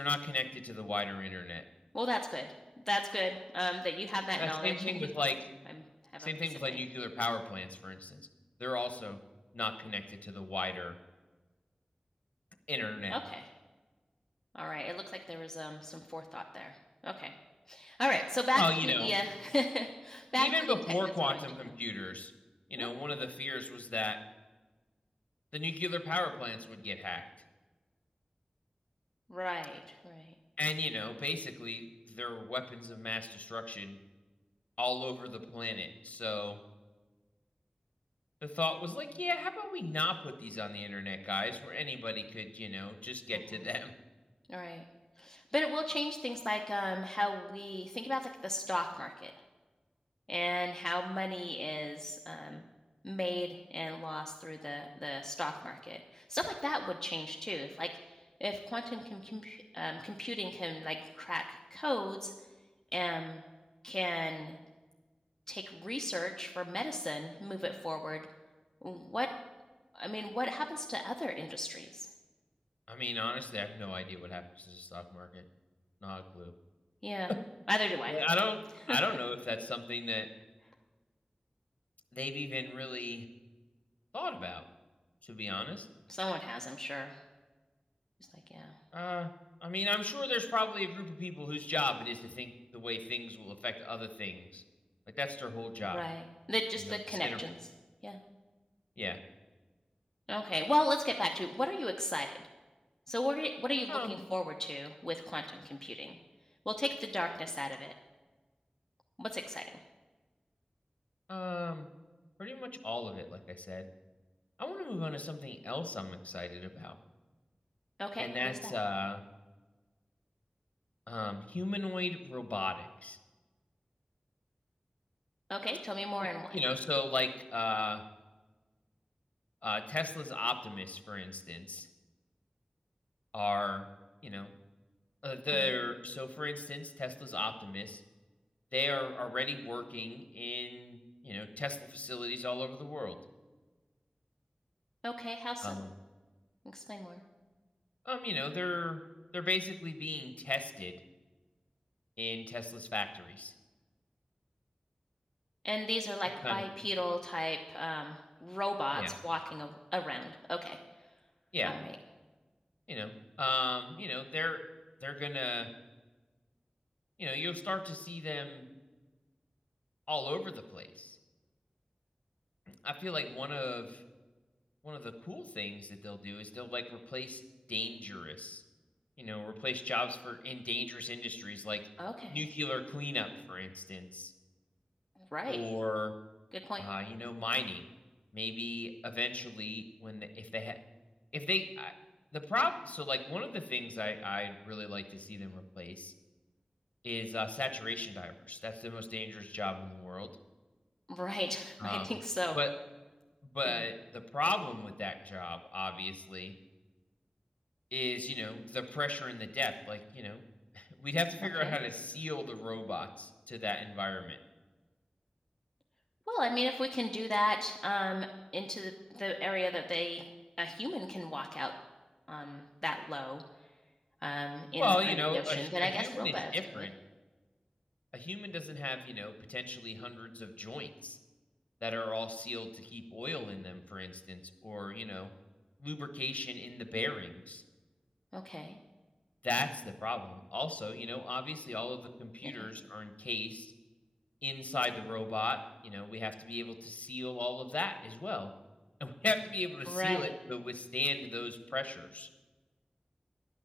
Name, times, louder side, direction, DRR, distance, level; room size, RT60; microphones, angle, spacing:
voice 1, 0.0-1.6 4.4-5.5 6.2-8.3 8.6-9.2 9.5-10.9 12.7-13.1 18.5-19.1 20.4-22.3 22.7-24.2 25.5-27.3 30.6-34.0 34.8-36.6 38.4-43.9 72.9-75.4 76.0-76.5 78.1-78.6 78.9-80.3 82.1-83.2 84.1-84.6 85.2-85.9 88.9-89.3 89.6-94.6 95.2-96.0 96.9-97.4 99.0-99.2 103.9-104.2 111.3-111.9 112.4-113.9 114.6-116.9 118.2-119.2 121.1-123.2 126.2-128.0 129.6-131.9 133.3-133.8 134.2-134.5 135.2-138.0 138.7-143.2 145.6-145.9 148.0-149.0 149.3-150.9 152.2-153.5 156.4-156.6 158.9-159.1 161.5-161.7 162.9-163.1 163.4-164.6 165.0-165.7 167.2-168.7 170.1-171.2 172.7-174.0 174.8-177.4 177.7-178.6 179.2-181.8 182.3-184.3 185.5-186.1 186.8-187.8 188.3-190.7 191.3-191.9 192.3-196.1 197.0-200.3 201.8-202.1 202.5-202.7 203.5-206.5 207.9-210.4 210.7-214.4 224.8-226.9 228.1-231.2 231.8-235.3 235.8-237.6 239.4-243.7 244.4-248.5 249.0-252.3, left 2 dB, 60° left, 9 dB, 1.0 m, -37 dB
voice 2, 1.9-2.5 2.9-5.1 6.1-6.3 6.7-6.8 13.1-13.5 14.6-16.8 17.0-17.3 17.7-20.5 21.3-21.4 22.8-22.9 29.3-30.3 43.3-43.4 44.5-44.8 45.2-49.3 50.3-52.6 53.0-57.9 58.4-62.3 62.9-63.4 63.8-64.6 65.5-68.2 68.8-69.3 69.9-72.1 77.0-77.3 77.7-78.2 78.9-79.0 86.1-87.2 88.5-88.7 95.8-97.6 98.0-98.2 100.3-102.3 103.1-106.1 106.7-107.9 109.2-109.6 118.0-118.7 125.5-126.5 145.0-145.8 146.7-147.2 155.6-160.8 161.7-161.8 182.0-182.4 185.3-185.6 186.6-186.8 201.1-202.6 203.6-203.7 211.6-211.7 216.3-218.3 218.5-220.2 220.6-221.7 222.3-223.4 224.2-226.5 226.8-226.9 238.3-238.8 242.4-242.7 249.9-250.3, left 1 dB, 20° left, 2 dB, 0.9 m, -36 dB
11.5 x 6.2 x 9.3 m, 1.2 s
wide cardioid pair, 70°, 3 cm